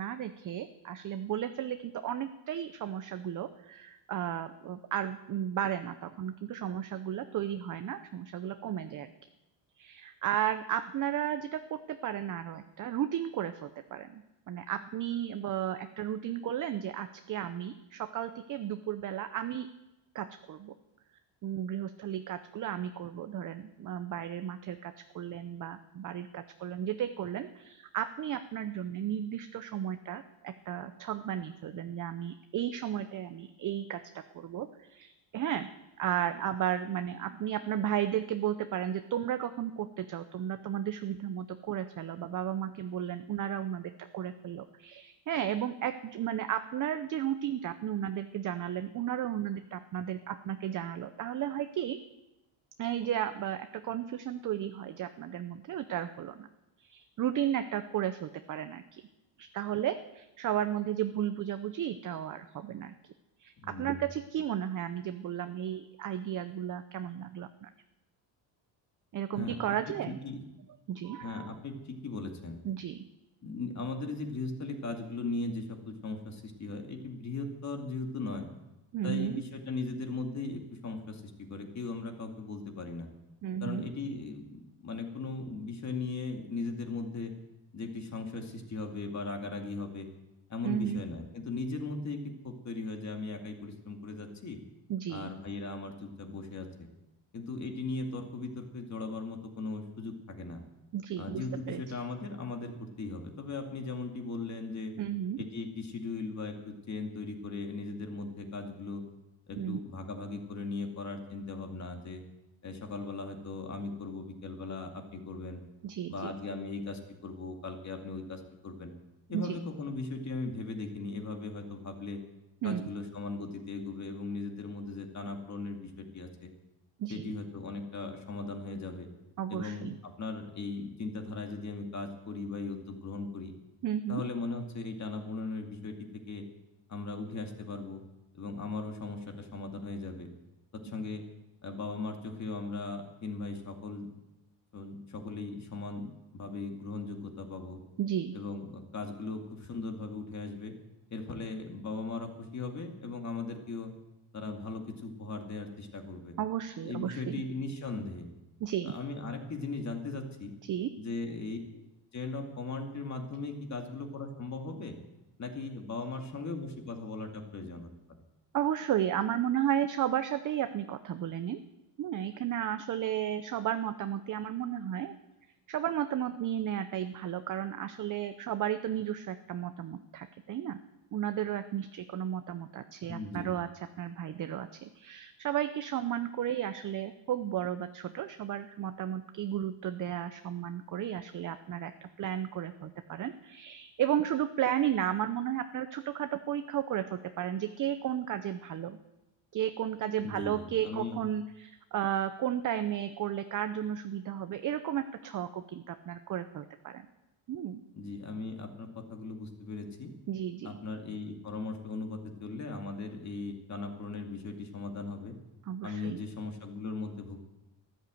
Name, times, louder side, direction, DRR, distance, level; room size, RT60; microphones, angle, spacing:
voice 1, 0.0-9.1 9.8-19.7 20.1-20.7 21.4-34.0 34.3-35.7 36.0-52.0 52.8-56.5 56.8-59.0 59.4-62.9 63.4-67.7 69.1-70.2 70.9-71.5 72.6-73.0 78.9-79.4 83.4-83.9 90.6-91.0 94.9-95.3 100.9-101.8 105.0-105.4 109.6-109.8 115.8-116.3 119.3-119.6 122.6-122.9 127.0-127.3 129.4-130.0 133.8-134.2 148.0-148.3 156.4-157.4 158.6-158.9 160.6-160.9 168.5-171.6 172.0-175.1 175.7-180.8 181.1-199.0 199.5-207.1 207.5-207.8 210.3-210.8 215.7-216.2, right 10 dB, 40° right, 10 dB, 0.7 m, -34 dB
voice 2, 63.6-64.0 69.3-69.6 69.9-70.5 71.2-72.6 73.4-78.5 79.0-83.1 83.6-87.3 87.7-90.1 90.5-94.6 95.1-96.9 97.3-100.6 101.2-104.9 105.4-109.0 109.5-112.2 112.6-115.6 116.1-118.9 119.3-122.2 122.6-126.5 127.1-129.1 129.5-133.5 134.1-136.0 136.3-136.4 136.9-138.0 138.3-140.3 140.7-141.2 141.6-144.1 144.7-147.8 148.3-150.7 151.1-153.9 154.3-156.4 156.8-158.3 158.8-160.5 161.0-161.8 162.1-165.0 165.4-167.9 183.1-183.6 200.2-201.2 207.9-210.1 210.6-215.4 215.8-217.4, left 3 dB, 35° left, 4 dB, 2.4 m, -38 dB
13.0 x 11.5 x 7.7 m, 0.96 s
cardioid pair, 120°, 47 cm